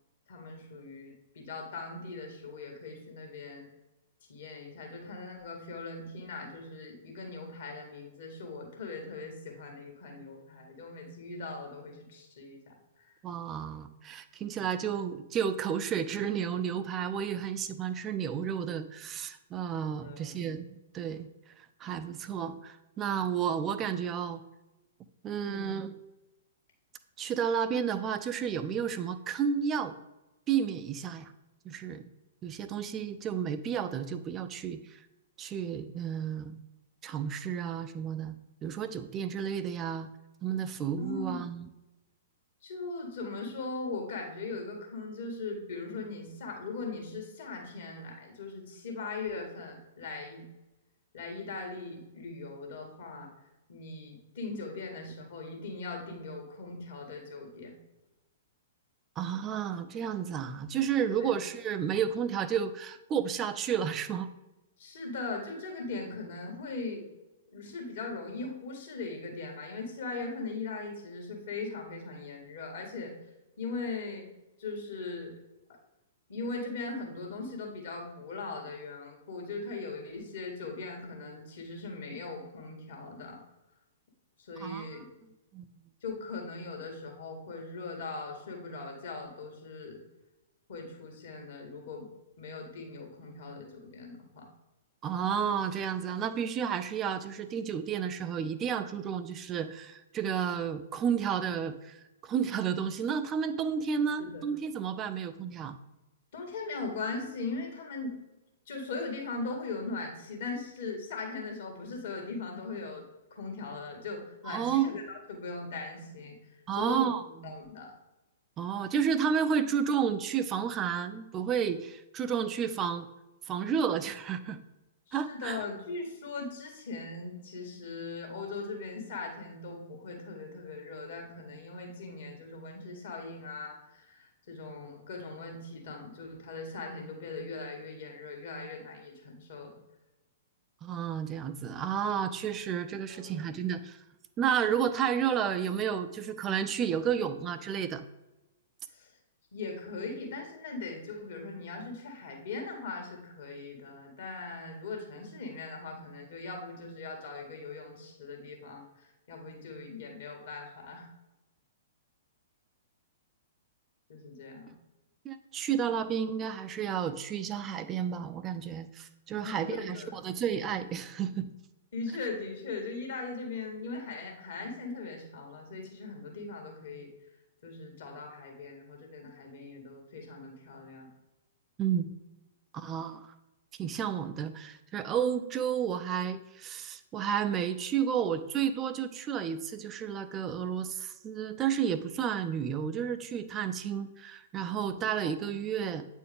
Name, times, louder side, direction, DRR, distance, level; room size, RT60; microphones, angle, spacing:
voice 1, 0.3-3.7 4.3-13.1 20.0-20.5 25.4-25.8 41.0-41.4 42.6-50.4 51.1-53.3 53.7-57.7 61.2-61.3 64.8-67.0 67.5-73.1 73.6-74.3 74.6-75.3 76.3-83.4 84.5-85.1 86.0-90.0 90.7-92.1 92.4-94.5 104.2-104.5 106.3-108.2 108.7-113.0 113.3-117.1 117.4-117.9 125.1-139.7 143.1-143.5 148.9-149.1 149.5-161.1 164.1-164.7 169.4-170.1 171.9-177.1 177.6-181.1 194.9-195.6, left 3 dB, 55° left, 1 dB, 1.8 m, -40 dB
voice 2, 13.2-21.3 21.8-24.4 25.2-25.9 27.2-30.0 30.5-31.3 31.6-32.0 32.4-35.0 35.4-36.6 37.0-40.1 40.4-41.7 59.2-64.3 84.6-84.9 85.5-85.7 95.0-105.8 114.5-114.9 116.7-117.6 118.6-123.1 123.5-124.6 125.1-125.6 140.8-144.0 144.4-148.1 165.2-171.5 181.8-182.1 182.7-183.3 183.8-196.1, right 8 dB, 25° right, 11 dB, 0.4 m, -31 dB
8.3 x 4.5 x 3.4 m, 1.0 s
figure-of-eight pair, 110°, 0 cm